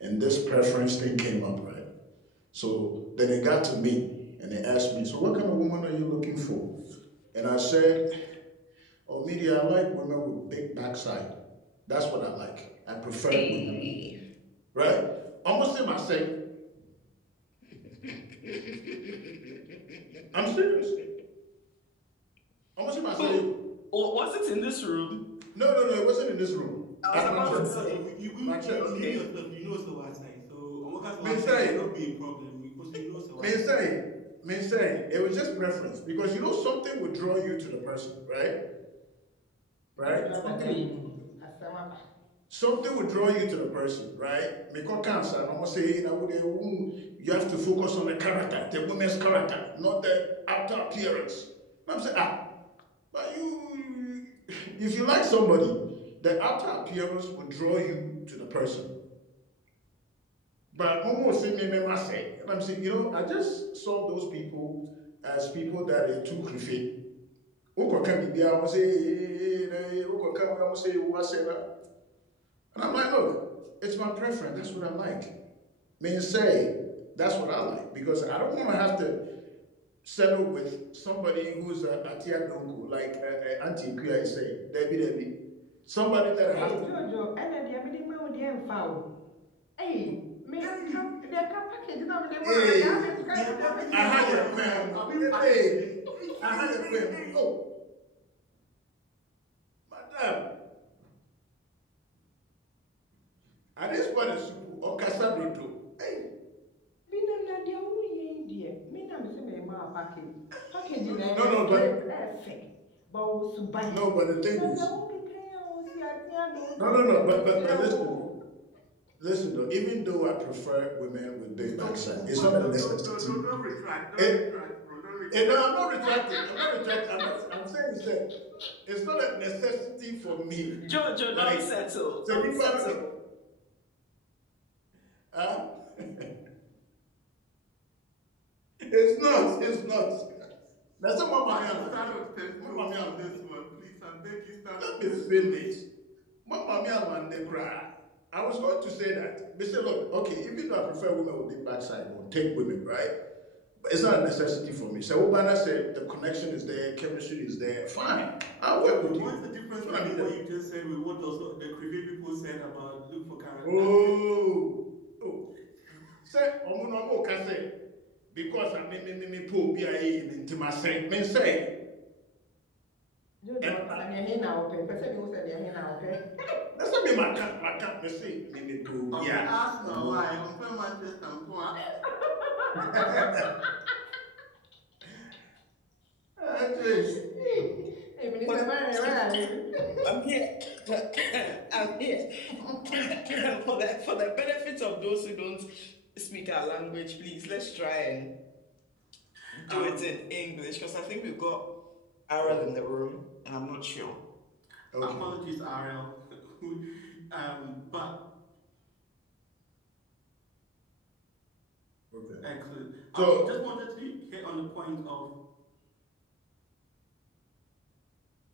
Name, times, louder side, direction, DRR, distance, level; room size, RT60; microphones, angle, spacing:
voice 1, 0.0-1.8 2.5-2.9 3.2-4.0 4.4-6.6 7.3-8.4 9.1-11.3 11.9-12.5 12.9-13.7 14.7-15.0 15.4-16.3 20.3-20.9 22.8-23.4 25.5-26.7 27.1-27.6 28.4-28.8 31.2-31.8 33.4-34.0 34.4-38.5 40.0-40.8 42.5-46.8 47.2-50.2 50.5-51.4 51.9-52.3 53.1-54.2 54.5-55.8 56.2-58.8 60.7-64.7 65.2-66.8 67.8-71.6 72.7-73.3 73.8-75.2 76.0-76.7 77.2-79.1 80.1-85.3 85.9-86.9 92.4-93.3 93.9-95.7 96.4-97.5 99.9-100.4 103.8-105.7 106.0-106.2 111.3-111.8 113.9-114.7 116.8-118.1 119.2-122.8 123.2-123.3 124.2-124.3 125.3-128.2 128.9-130.7 131.3-131.6 132.3-132.9 135.3-135.6 136.0-136.3 138.9-140.1 141.0-141.9 142.7-143.2 144.8-145.8 146.5-147.9 148.3-153.1 153.8-158.3 158.6-159.3 159.8-160.1 163.6-164.7 165.2-165.4 166.3-167.7 168.3-171.7 173.6-174.0 176.8-179.4 179.8-180.1 182.9-183.4 185.0-185.4 186.4-187.1 202.4-202.6 204.9-205.0 212.1-212.4 213.2-213.4, right 1 dB, 85° right, 3 dB, 0.7 m, -28 dB
voice 2, 13.3-14.3 17.7-20.6 23.2-23.4 23.9-25.2 27.0-28.0 28.8-29.2 32.9-33.0 130.8-133.1 188.5-188.7 189.0-189.5 190.0-192.5 192.9-198.3 199.5-201.6 202.3-203.2 203.5-204.2, left 3 dB, 50° left, 5 dB, 0.4 m, -32 dB
voice 3, 27.5-33.5 90.6-91.0 93.3-97.4 110.5-111.1 121.6-125.6 130.2-130.8 141.5-145.6 158.9-163.9 165.8-166.3 179.1-181.7 199.3-200.0 204.7-206.1 206.4-208.1 212.4-215.2, right 2 dB, 55° right, -1 dB, 0.9 m, -37 dB
voice 4, 40.0-42.1 86.5-89.0 89.8-90.2 90.4-94.8 107.1-110.3 110.7-112.6 113.1-114.1 114.5-118.3 126.0-127.3 128.0-129.2 173.4-176.6 177.6-177.7 178.6-178.7 181.7-184.2 186.8-190.1 192.6-193.0, left 2 dB, 70° left, 1 dB, 0.8 m, -33 dB
3.2 x 2.5 x 3.9 m, 1.0 s
head